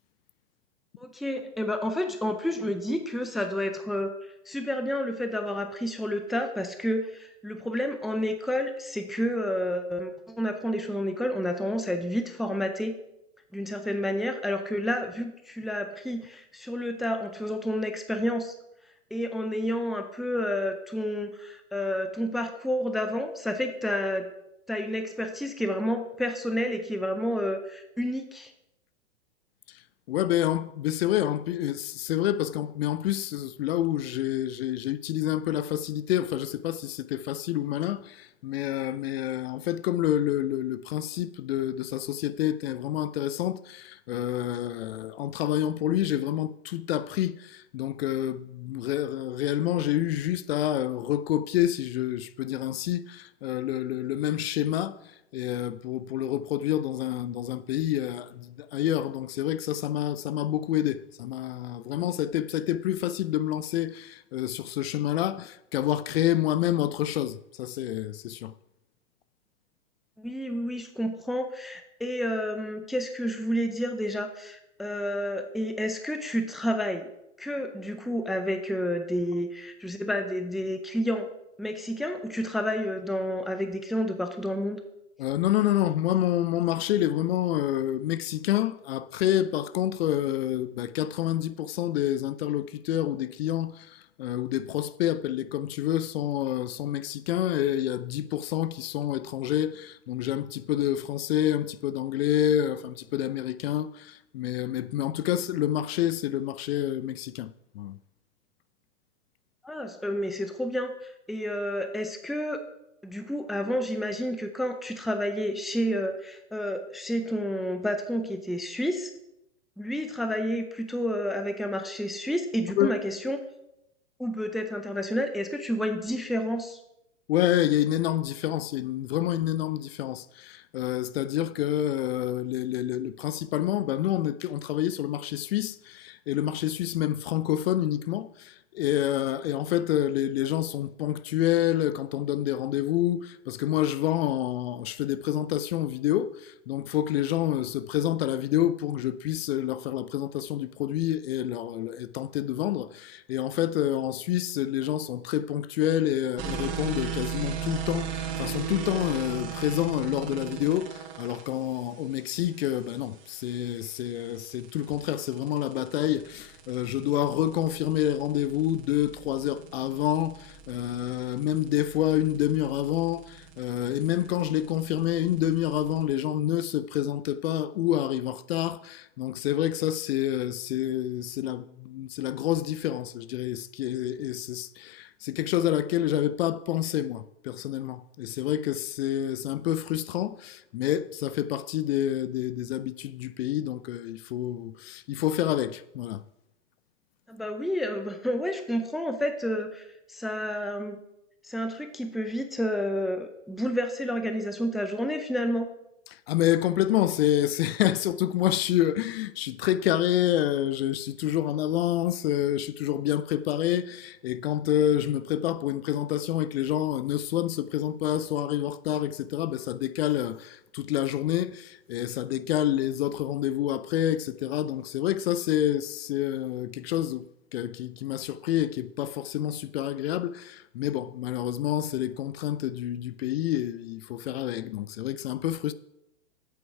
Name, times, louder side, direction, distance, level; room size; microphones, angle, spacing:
voice 1, 1.0-4.1 4.5-12.9 13.5-18.5 19.1-24.3 24.7-28.5 70.2-77.1 77.4-81.3 81.6-84.8 109.6-112.6 113.0-119.1 119.8-123.4 124.2-126.8 197.3-201.0 201.4-205.7, equal, ahead, 0.5 m, -30 dB
voice 2, 30.1-68.5 85.2-108.0 122.8-122.9 127.3-196.2 206.1-227.3 227.5-235.7, left 12 dB, 55° left, 0.5 m, -28 dB
sound 1, 156.4-176.0, right 8 dB, 30° right, 1.4 m, -38 dB
8.1 x 8.1 x 4.7 m
hypercardioid pair, 120°, 37 cm